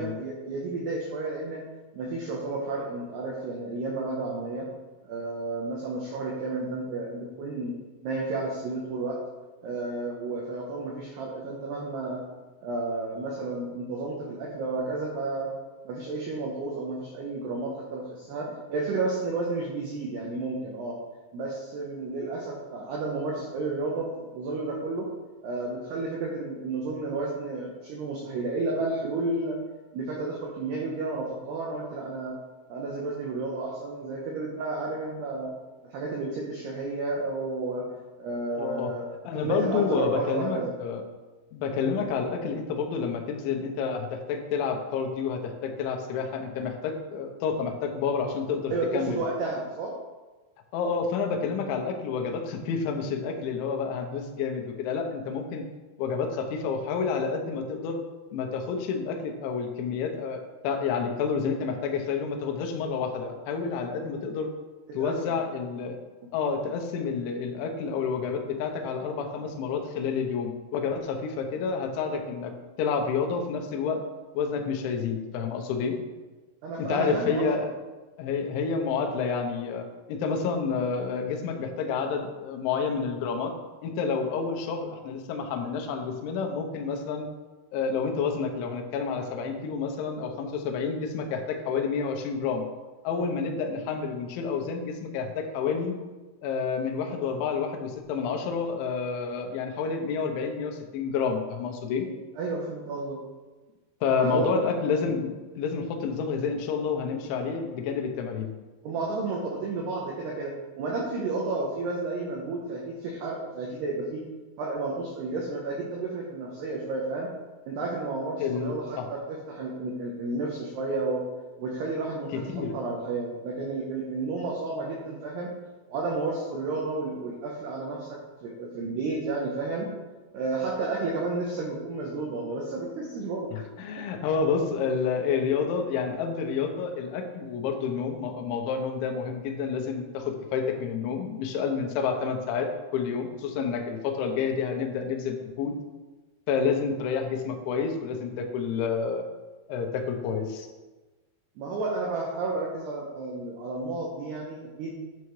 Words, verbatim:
هي دي بدايه شويه، لان مفيش يعتبر فرق. انت عارف يعني ايام ما بعد العمليه آه مثلا الشهر الكامل بتكون نايم فيه على السرير طول الوقت، آه فيعتبر مفيش حرق. فانت مهما آه مثلا انتظمت في الاكل وهكذا فمفيش اي شيء ملحوظ او مفيش اي جرامات حتى بتخسها. هي الفكره بس ان الوزن مش بيزيد، يعني ممكن اه بس للاسف عدم ممارسه اي رياضه في ظل ده كله آه بتخلي فكره ان ظن الوزن شبه مستحيله، الا بقى الحلول اللي فيها تدخل كيميائي دي انا رفضتها. انا قلت لا انا انزل وزني بالرياضه احسن، زي فكره بقى عارف انت الحاجات اللي بتسد الشهيه او اه انا برضو بكلمك بكلمك على الاكل. انت برضو لما تنزل انت هتحتاج تلعب كارديو، هتحتاج تلعب سباحه، انت محتاج طاقه، محتاج باور عشان تقدر ايوه تاخد تكمل. وقتها صح؟ اه اه فانا بكلمك على الاكل وجبات خفيفه، مش الاكل اللي هو بقى هندوس جامد وكده. لا، انت ممكن وجبات خفيفه، وحاول على قد ما تقدر ما تاخدش الاكل او الكميات آه، بتاع يعني الكالوريز اللي انت محتاجها خلال اليوم، ما تاخدهاش مره واحده. حاول على قد ما تقدر تتقسم. توزع ال اه تقسم ال- الاكل او الوجبات بتاعتك على اربع خمس مرات خلال اليوم، وجبات خفيفه كده هتساعدك انك تلعب رياضه وفي نفس الوقت وزنك مش هيزيد. فاهم اقصد ايه؟ انا انت فاهم عارف يعني هي اه. هي هي معادله يعني. آه، انت مثلا آه، جسمك محتاج عدد معين من الجرامات. انت لو اول شهر احنا لسه ما حملناش على جسمنا، ممكن مثلا آه، لو انت وزنك لو هنتكلم على سبعين كيلو مثلا او خمسة وسبعين، جسمك هيحتاج حوالي مية وعشرين جرام. اول ما نبدا نحمل ونشيل اوزان، جسمك هيحتاج حوالي آه، من واحد فاصلة أربعة ل واحد فاصلة ستة من عشرة، آه، يعني حوالي مية واربعين مية وستين جرام. فاهم اقصد ايه؟ ايوه فهمت قصدك. فموضوع آه، الاكل لازم لازم نحط نظام غذائي ان شاء الله، وهنمشي عليه بجانب التمارين. هم اعتقد مرتبطين ببعض كده كده، وما دام في رياضه وفي بذل اي مجهود فاكيد في حرق، فاكيد هيبقى في فرق ملحوظ في الجسم، فاكيد ده بيفرق في النفسيه شويه. فاهم؟ انت عارف ان ممارسه الرياضه حتى صح. بتفتح ال- ال- النفس شويه و- وتخلي الواحد منفتح اكتر كتير. على الحياه، لكن ال- ال- النومه صعبه جدا. فاهم؟ وعدم ممارسه الرياضه وال- والقفل على نفسك في, في البيت يعني. فاهم؟ آه، حتى الاكل كمان نفسك بتكون مسدود والله بس ما بتحسش برضه. هو بص، ال- الرياضة يعني قبل الرياضة الأكل وبرضه النوم. مو- موضوع النوم ده مهم جدا، لازم تاخد كفايتك من النوم، مش أقل من سبع ثمان ساعات كل يوم، خصوصا إنك الفترة الجاية دي هنبدأ نبذل مجهود. فلازم تريح جسمك كويس، ولازم تاكل آه، تاكل كويس. ما هو انا بحاول اركز على على النقط دي يعني. اكيد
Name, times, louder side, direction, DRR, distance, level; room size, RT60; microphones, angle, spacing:
voice 1, 0.0-1.6 1.9-4.7 5.0-7.7 8.0-9.2 9.6-12.2 12.6-15.5 15.9-21.0 21.3-25.1 25.4-29.6 29.9-32.3 32.7-35.5 35.8-39.1 39.4-40.7 48.7-49.9 64.9-65.4 76.6-77.5 93.1-93.3 102.1-103.2 104.2-104.5 108.8-114.2 114.6-117.3 117.7-121.2 121.6-125.5 125.9-129.9 130.3-133.5 151.6-155.0, right 3 dB, 75° right, -2 dB, 2.4 m, -32 dB
voice 2, 38.5-38.9 39.2-41.0 41.5-49.2 50.7-55.7 56.0-58.0 58.3-64.5 64.9-66.0 66.3-72.5 72.8-74.0 74.3-76.0 76.8-77.7 78.2-83.5 83.8-87.3 87.7-92.6 93.0-95.9 96.4-102.1 104.0-105.3 105.6-108.5 118.4-119.1 122.3-122.8 133.5-145.7 146.5-149.2 149.7-150.7, left 5 dB, 75° left, 3 dB, 3.1 m, -29 dB
9.8 x 6.9 x 3.2 m, 1.2 s
omnidirectional pair, 5.9 m